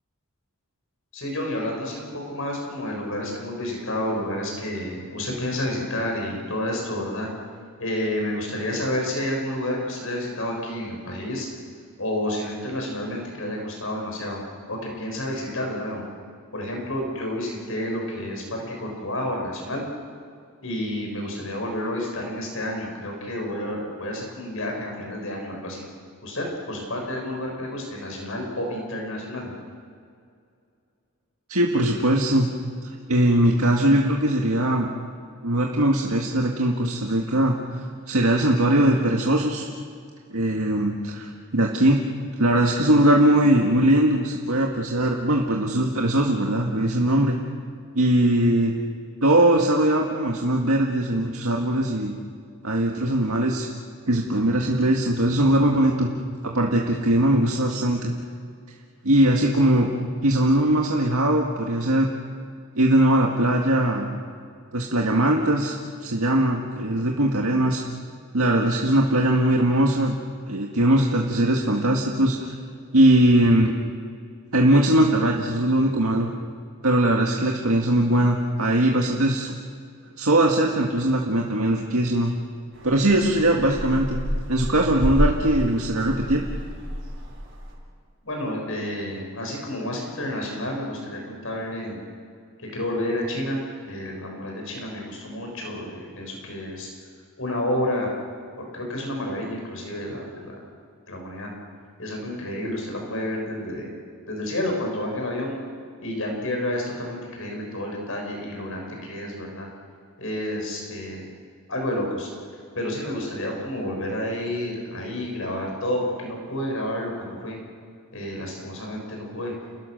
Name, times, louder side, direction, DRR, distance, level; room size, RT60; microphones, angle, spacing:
voice 1, 1.1-7.3 7.8-11.5 12.0-14.4 14.7-16.0 16.5-19.9 20.6-25.8 26.2-29.5 88.2-92.0 92.7-96.9 97.4-98.2 98.6-100.6 101.1-101.5 102.0-103.9 104.3-105.6 106.0-109.7 110.2-111.2 111.7-112.3 112.8-117.6 118.1-119.5, left 1 dB, 65° left, 0 dB, 7.2 m, -30 dB
voice 2, 31.5-32.5 33.1-34.9 35.4-37.8 38.1-39.7 40.3-42.0 42.4-47.4 48.0-48.7 49.2-52.1 52.6-53.7 54.1-56.1 56.4-58.1 59.0-59.9 60.2-62.1 62.8-64.1 64.7-65.7 66.0-67.8 68.3-70.1 70.5-72.6 72.9-73.7 74.5-76.3 76.8-79.5 80.2-82.3 82.8-84.2 84.5-86.4, right 1 dB, 80° right, 0 dB, 1.9 m, -20 dB
sound 1, 82.7-87.7, equal, 55° right, 5.4 m, -29 dB
30.0 x 21.0 x 6.7 m, 2.3 s
head